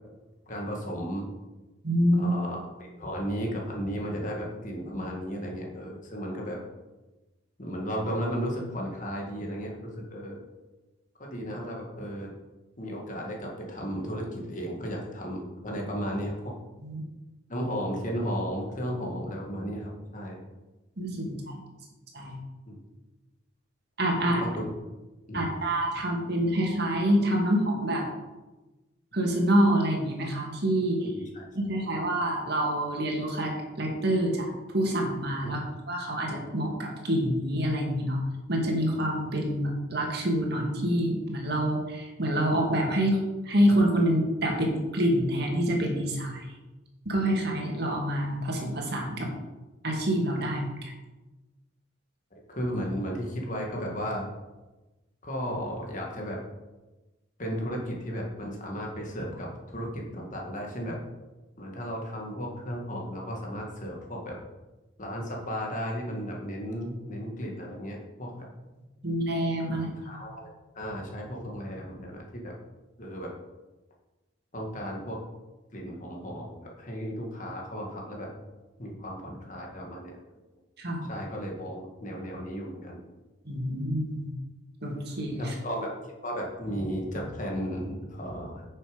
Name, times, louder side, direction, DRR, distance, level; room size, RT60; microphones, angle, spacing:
voice 1, 0.5-1.3 2.2-2.7 3.0-6.6 7.6-10.4 11.2-12.3 12.8-16.5 17.5-20.4 22.7-22.8 24.2-24.7 25.3-25.5 31.0-31.4 52.5-54.3 55.2-56.4 57.4-61.0 61.6-64.4 65.0-68.5 69.7-70.5 70.8-72.5 73.0-73.3 74.5-75.2 75.7-78.3 78.8-80.2 81.1-83.0 85.4-85.9 86.2-88.6, equal, 40° left, -1 dB, 2.0 m, -34 dB
voice 2, 1.8-2.3 16.8-17.0 21.0-21.4 22.1-22.4 24.0-24.4 25.3-28.0 29.1-31.1 31.5-33.5 33.8-35.6 35.9-38.2 38.5-43.2 43.5-46.5 47.1-49.3 49.8-50.9 69.0-70.1 80.8-81.1 83.5-84.3 84.8-85.5, equal, 50° right, 0 dB, 2.2 m, -27 dB
10.0 x 6.7 x 5.2 m, 1.1 s
head